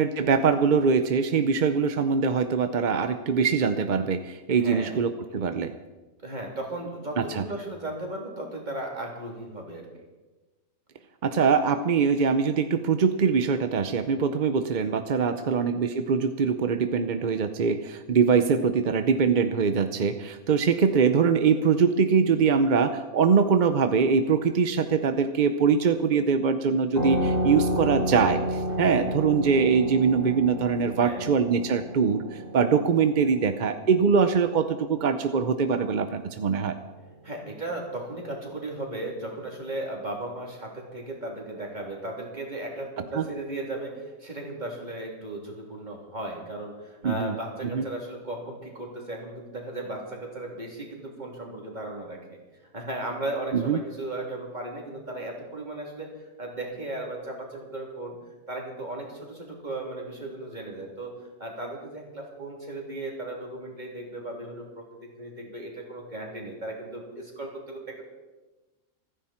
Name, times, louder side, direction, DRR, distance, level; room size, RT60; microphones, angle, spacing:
voice 1, 0.0-5.7 7.2-7.4 11.2-36.7 43.1-43.2 47.0-47.3 47.7-47.9 53.5-53.8, right 6 dB, 45° right, 9 dB, 0.6 m, -23 dB
voice 2, 4.5-5.0 6.2-9.9 15.4-15.6 28.7-29.0 31.0-31.3 37.2-52.2 52.7-58.2 58.5-61.1 61.4-68.0, right 1 dB, 30° right, -1 dB, 3.3 m, -36 dB
sound 1, 27.0-36.2, equal, 60° left, 6.0 m, -31 dB
27.0 x 10.0 x 4.4 m, 1.2 s
omnidirectional pair, 1.5 m